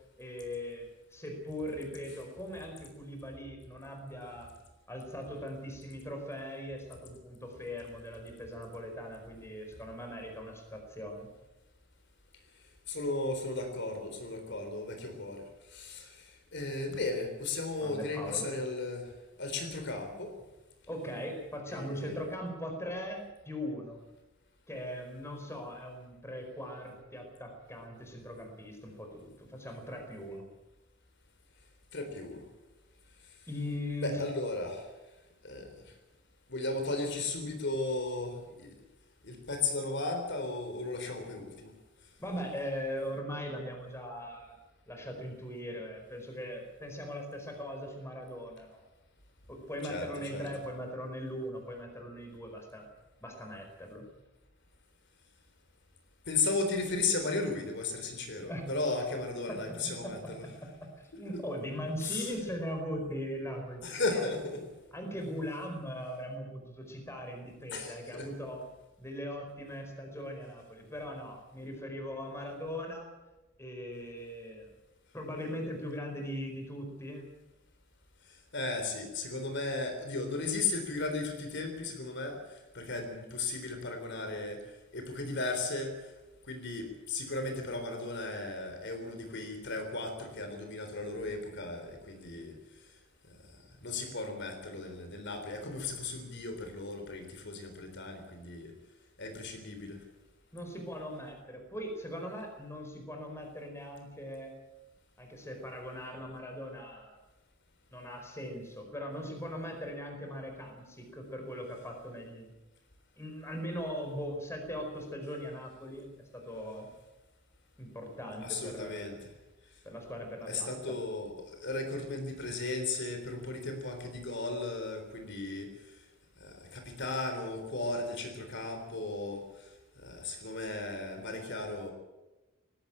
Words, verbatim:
e seppur, ripeto, come anche Koulibaly non abbia alzato tantissimi trofei, è stato un punto fermo della difesa napoletana, quindi secondo me merita una citazione. Sono, sono d'accordo, sono d'accordo, vecchio cuore. Eh, bene, possiamo direi passare al, al centrocampo. Ok, facciamo un centrocampo a tre più uno, che non so, è un tre quarti attaccante, centrocampista, un po' tutto. Facciamo tre più uno. tre più uno. I... Beh, allora, eh, vogliamo toglierci subito il, il pezzo da novanta o, o lo lasciamo per ultimo? Vabbè, eh, ormai l'abbiamo già lasciato intuire, penso che pensiamo la stessa cosa su Maradona. Puoi certo, metterlo nei certo. tre, puoi metterlo nell'uno, puoi metterlo nei due, basta, basta metterlo. Pensavo ti riferissi a Mario Rui, devo essere sincero, però anche a Maradona, dai, possiamo metterlo. Oh, di Mancini se ne ha avuti là. Anche Goulam avremmo potuto citare in difesa, che ha avuto delle ottime stagioni a Napoli, però no, mi riferivo a Maradona, e probabilmente il più grande di, di tutti. Eh sì, secondo me, Dio, non esiste il più grande di tutti i tempi, secondo me, perché è impossibile paragonare epoche diverse. Quindi sicuramente però Maradona è, è uno di quei tre o quattro che hanno dominato la loro epoca, e quindi eh, non si può non metterlo nel, nel Napoli, è come se fosse un dio per loro, per i tifosi napoletani, quindi è imprescindibile. Non si può non mettere, poi secondo me non si può non mettere neanche, anche se paragonarlo a Maradona non ha senso, però non si può non mettere neanche Marek Hamsik per quello che ha fatto negli In almeno boh, sette otto stagioni a Napoli, è stato importante. Assolutamente. Per, per la squadra, per la È piazza. Stato recordman di presenze, per un po' di tempo anche di gol, quindi eh, capitano, cuore del centrocampo. Eh, secondo me Mare Chiaro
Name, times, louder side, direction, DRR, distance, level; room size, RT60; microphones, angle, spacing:
voice 1, 0.2-0.9 1.1-4.5 4.9-11.3 17.8-18.5 20.9-24.0 24.7-30.5 33.5-34.2 38.3-38.4 42.2-44.6 44.9-48.8 49.5-52.9 53.2-54.1 58.5-58.7 59.5-60.1 60.4-60.7 61.0-63.8 64.2-64.3 64.9-68.6 69.0-73.1 73.6-74.7 75.1-77.3 100.5-104.5 105.2-107.2 107.9-112.5 113.2-116.9 117.8-119.2 119.8-121.0, equal, 15° left, 3 dB, 4.7 m, -40 dB
voice 2, 12.9-15.4 15.7-19.1 19.4-20.3 21.7-22.2 31.9-32.4 34.0-34.9 35.4-35.7 36.5-38.7 39.2-41.7 49.8-50.5 56.3-60.4 61.3-61.4 62.0-62.3 63.8-64.6 67.7-68.3 78.5-84.6 84.9-86.1 86.5-92.5 93.3-93.4 93.8-98.7 99.2-100.0 118.4-119.1 120.5-125.7 126.4-129.7 130.0-131.9, left 3 dB, 55° left, 5 dB, 3.7 m, -35 dB
19.0 x 16.0 x 8.8 m, 1.1 s
head